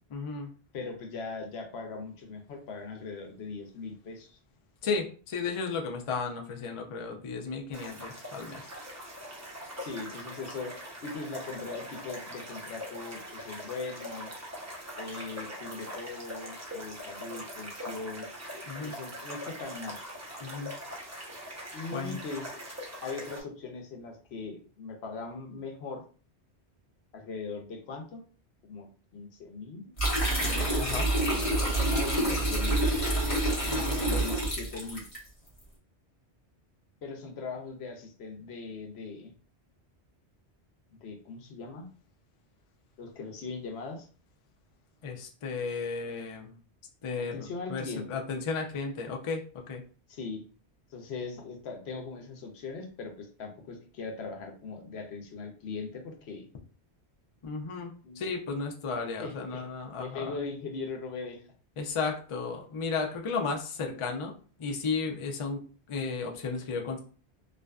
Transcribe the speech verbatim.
Ujú. pero pues ya, ya paga mucho mejor, pagan alrededor de diez mil pesos. Sí, sí, de hecho es lo que me estaban ofreciendo, creo, diez mil quinientos al mes. Sí, entonces eso, y pues la compra, el tipo de contrato pues es bueno, eh, cubre todo, eh, salud, pensión, Ujú, entonces no está tan mal. ujú. Y Bueno, pues hay otras opciones en las que me pagan mejor, alrededor de cuánto, como quince mil, ajá, no, diecisiete mil, como diecisiete mil, pero son trabajos de asistente, de, de, de, ¿cómo se llama? Los que reciben llamadas, este, este, atención al pues, cliente. atención al cliente, ok, ok. Sí, entonces está- tengo como esas opciones, pero pues tampoco es que quiera trabajar como de atención al cliente porque Ujú. Sí, pues no es tu área, o sea, no, no, el ego de ajá. ingeniero no me deja. Exacto. Mira, creo que lo más cercano, y sí eh, son eh, opciones que yo considero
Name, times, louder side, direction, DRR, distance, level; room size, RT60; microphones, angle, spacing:
voice 1, 0.1-0.5 4.8-8.7 18.7-18.9 20.4-20.7 21.9-22.2 30.8-31.1 33.6-34.2 45.0-46.5 47.0-49.4 49.7-49.8 57.4-60.3 61.8-64.3 64.6-65.6 65.9-67.0, left 4 dB, 55° left, 2 dB, 0.3 m, -34 dB
voice 2, 0.7-4.4 9.8-10.7 11.0-14.3 15.0-18.3 18.8-20.0 21.7-22.6 23.0-26.0 27.1-28.2 28.6-28.9 29.1-29.8 31.3-32.8 34.0-35.1 37.0-39.3 41.0-41.9 43.0-44.1 47.2-48.2 50.1-50.5 50.9-56.5 58.0-58.2 59.2-59.7 60.0-61.4, left 4 dB, 75° left, 3 dB, 0.9 m, -40 dB
sound 1, 7.7-23.4, equal, 20° right, 0.4 m, -42 dB
sound 2, 30.0-35.2, right 1 dB, 30° left, 0.9 m, -27 dB
2.5 x 2.4 x 2.2 m, 0.39 s
omnidirectional pair, 1.1 m